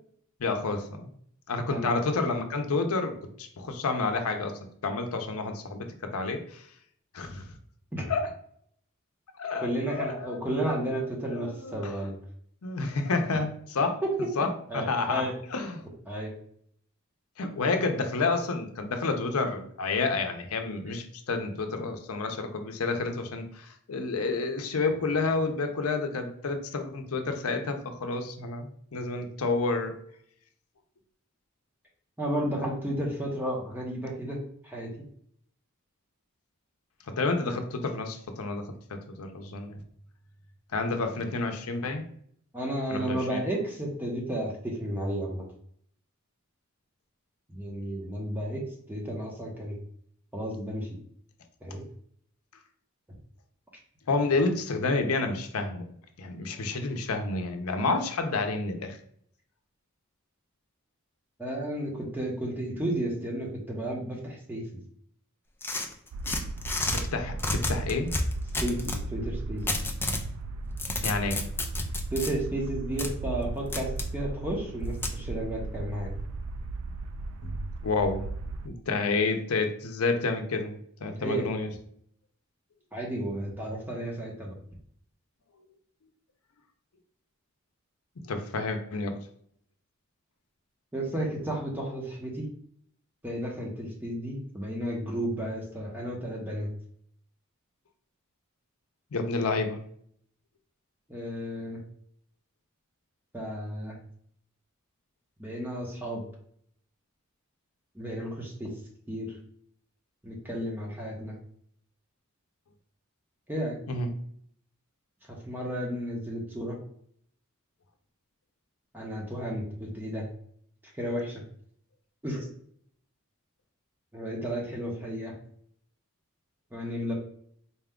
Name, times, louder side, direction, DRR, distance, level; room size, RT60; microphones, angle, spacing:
voice 1, 0.4-1.1 1.5-6.7 7.1-7.5 8.1-8.3 9.4-10.8 11.3-11.9 12.6-14.0 14.4-14.5 14.7-15.8 17.4-30.0 37.1-39.8 40.7-42.0 42.9-43.4 54.1-59.0 66.9-68.1 71.0-71.5 77.4-77.5 77.8-78.3 78.6-81.7 88.3-89.2 99.1-99.8 113.9-114.1, left 3 dB, 85° left, 6 dB, 0.6 m, -30 dB
voice 2, 1.7-2.0 7.9-8.1 9.6-12.2 13.3-13.4 14.0-14.1 14.4-15.3 16.1-16.3 32.2-34.9 42.5-45.4 47.5-49.8 50.3-51.0 51.6-51.8 61.4-64.6 68.6-69.7 72.1-76.1 78.9-79.1 81.2-81.5 82.9-84.5 90.9-92.5 93.2-96.7 101.1-101.8 103.3-104.0 105.4-106.2 107.9-108.8 109.1-109.4 110.2-111.4 113.5-113.8 115.3-116.8 118.9-120.3 121.0-121.4 122.2-122.5 124.1-125.3 126.7-127.1, right 1 dB, 10° right, -3 dB, 0.8 m, -33 dB
sound 1, 65.6-67.0 67.4-69.0 69.7-70.3 70.6-72.3 73.0-73.1 73.7-74.1 75.0-75.2, left 2 dB, 10° left, 0.4 m, -30 dB
sound 2, 66.1-78.7, right 3 dB, 80° right, 0.3 m, -36 dB
4.2 x 2.3 x 3.6 m, 0.64 s
head